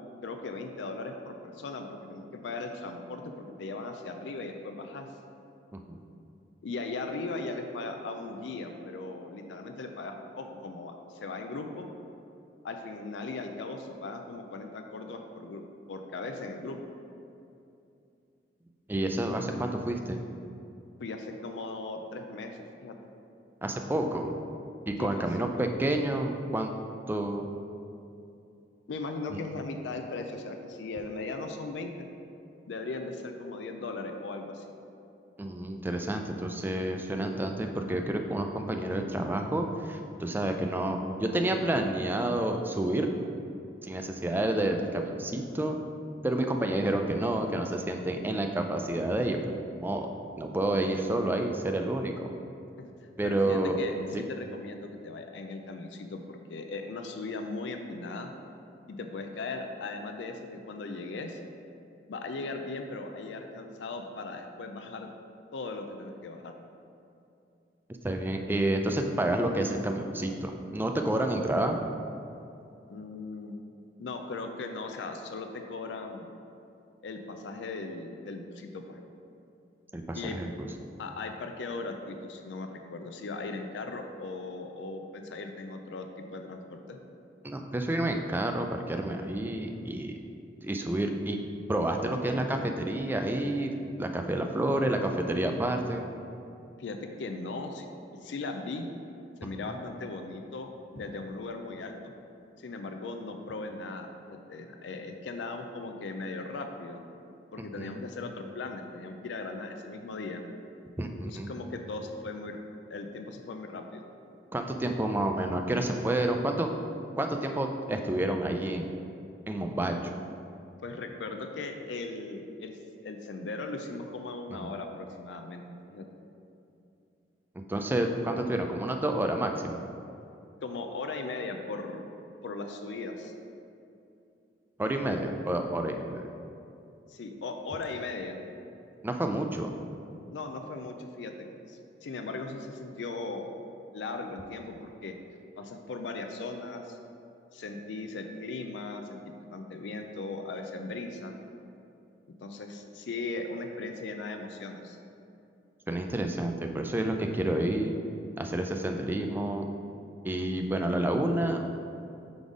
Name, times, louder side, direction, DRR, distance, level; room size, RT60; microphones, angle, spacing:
voice 1, 0.2-5.1 6.6-11.9 12.6-15.6 15.9-16.8 21.0-23.0 25.0-25.5 28.9-32.1 32.6-34.7 52.8-52.9 53.2-58.3 58.9-61.4 62.1-65.1 65.5-66.5 72.9-73.5 74.0-76.3 77.0-79.0 80.2-80.4 81.0-87.0 96.8-97.9 98.2-98.9 99.4-102.1 102.6-107.0 107.5-110.4 111.2-112.6 112.9-114.0 120.8-122.8 123.0-125.6 125.9-126.1 130.6-132.0 132.4-133.3 137.1-138.4 140.1-143.5 143.9-145.1 145.6-147.0 147.5-149.2 149.5-151.3 152.4-155.0, left 3 dB, 85° left, 5 dB, 0.4 m, -38 dB
voice 2, 18.9-20.2 23.6-24.4 24.9-26.7 27.1-27.5 29.3-29.4 35.4-43.1 43.8-45.8 46.2-49.4 49.8-50.1 50.4-52.3 53.2-53.8 54.1-54.2 68.0-71.8 79.9-80.7 87.4-90.1 90.6-91.4 91.7-93.7 94.0-96.1 99.6-99.8 107.6-108.0 111.0-111.5 114.5-116.7 117.2-118.9 119.5-120.0 124.5-124.7 127.7-129.8 134.8-136.3 139.0-139.7 155.9-157.9 158.4-159.7 160.2-161.6, right 1 dB, 10° right, 4 dB, 0.4 m, -29 dB
5.3 x 4.0 x 4.8 m, 2.6 s
head